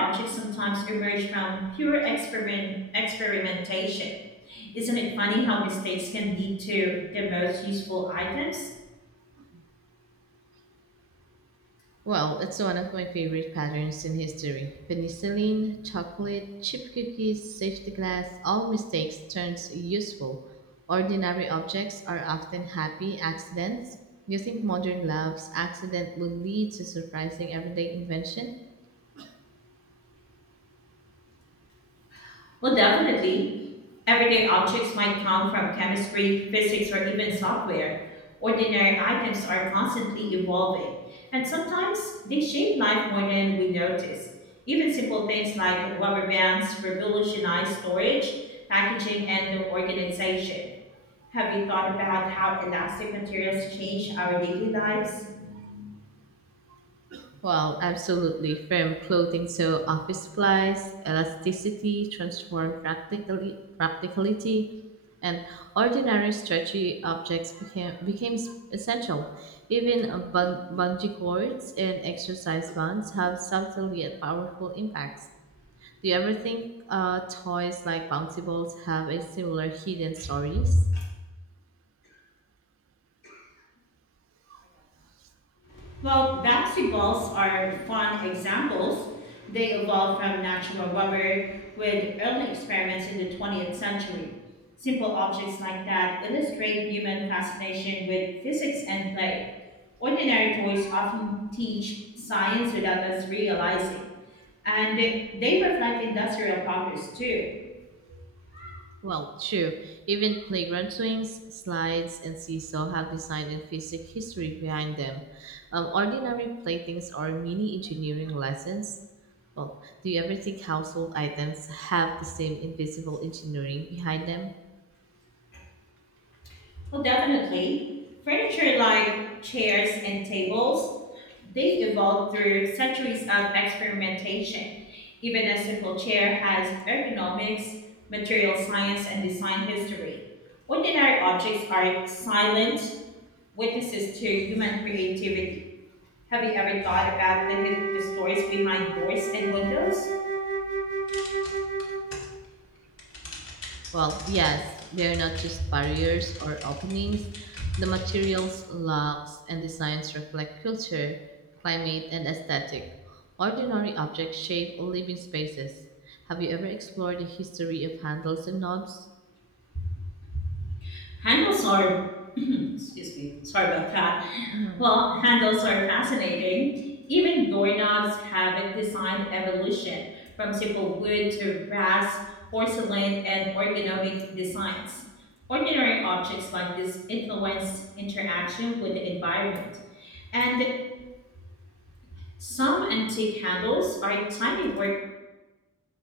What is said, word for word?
Objects sometimes emerge from pure experiment, experimentation. Isn't it funny how mistakes can lead to the most useful items? Well, it's one of my favorite patterns in history. Penicillin, chocolate, cheap cookies, safety glass, all mistakes turns useful. Ordinary objects are often happy accidents. Do you think modern gloves accident will lead to surprising everyday invention? Well, definitely. Everyday objects might come from chemistry, physics, or even software. Ordinary items are constantly evolving, and sometimes they shape life more than we notice. Even simple things like rubber bands revolutionize storage, packaging, and organization. Have you thought about how elastic materials change our daily lives? Well, absolutely. From clothing to office supplies, elasticity transformed practically, practicality, and ordinary stretchy objects became, became essential. Even uh, bun- bungee cords and exercise bands have subtle yet powerful impacts. Do you ever think uh, toys like bouncy balls have a similar hidden stories? Well, bouncy balls are fun examples. They evolved from natural rubber with early experiments in the twentieth century. Simple objects like that illustrate human fascination with physics and play. Ordinary toys often teach science without us realizing, and they, they reflect industrial progress too. Well, true. Even playground swings, slides, and seesaw have design and physics history behind them. Um, ordinary playthings are mini engineering lessons. Well, do you ever think household items have the same invisible engineering behind them? Well, definitely. Furniture like chairs and tables, they evolved through centuries of experimentation. Even a simple chair has ergonomics, material science, and design history. Ordinary objects are silent witnesses to human creativity. Have you ever thought about the, the stories behind doors and windows? Well, yes, they're not just barriers or openings. The materials, locks, and designs reflect culture, climate, and aesthetic. Ordinary objects shape living spaces. Have you ever explored the history of handles and knobs? Handles are, excuse me, sorry about that. Well, handles are fascinating. Even doorknobs have a design evolution from simple wood to brass, porcelain, and ergonomic designs. Ordinary objects like this influence interaction with the environment. And some antique handles are tiny work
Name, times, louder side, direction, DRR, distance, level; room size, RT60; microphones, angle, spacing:
voice 1, 0.0-4.1 4.5-8.7 32.1-32.3 32.6-33.4 34.1-37.9 38.4-44.2 44.7-50.6 51.3-55.9 80.5-80.7 83.2-83.4 85.8-94.3 94.8-99.4 100.0-104.0 104.6-107.4 108.5-108.8 126.9-127.7 128.3-129.2 129.4-130.8 131.1-137.7 138.1-140.2 140.7-142.9 143.5-145.4 146.3-150.1 157.6-157.7 170.3-171.9 172.4-176.7 177.1-182.2 182.5-185.0 185.5-187.7 188.0-189.7 190.0-190.7 192.4-194.9, left 1 dB, 55° left, -4 dB, 2.7 m, -26 dB
voice 2, 12.1-20.4 20.9-23.8 24.3-28.5 29.2-29.3 51.2-51.3 57.1-63.5 63.8-64.7 65.2-75.1 75.8-80.7 84.5-84.6 108.1-108.2 109.0-118.9 119.6-124.5 153.9-161.2 161.6-162.8 163.1-165.7 166.1-169.1 174.5-174.9, right 4 dB, 80° right, 7 dB, 0.5 m, -29 dB
Wind instrument woodwind instrument, 147.2-152.4, right 3 dB, 35° right, 0.7 m, -30 dB
sound 1, 151.1-152.5 152.8-158.4, left 1 dB, 70° left, 2.1 m, -42 dB
10.0 x 7.1 x 3.7 m, 1.1 s
head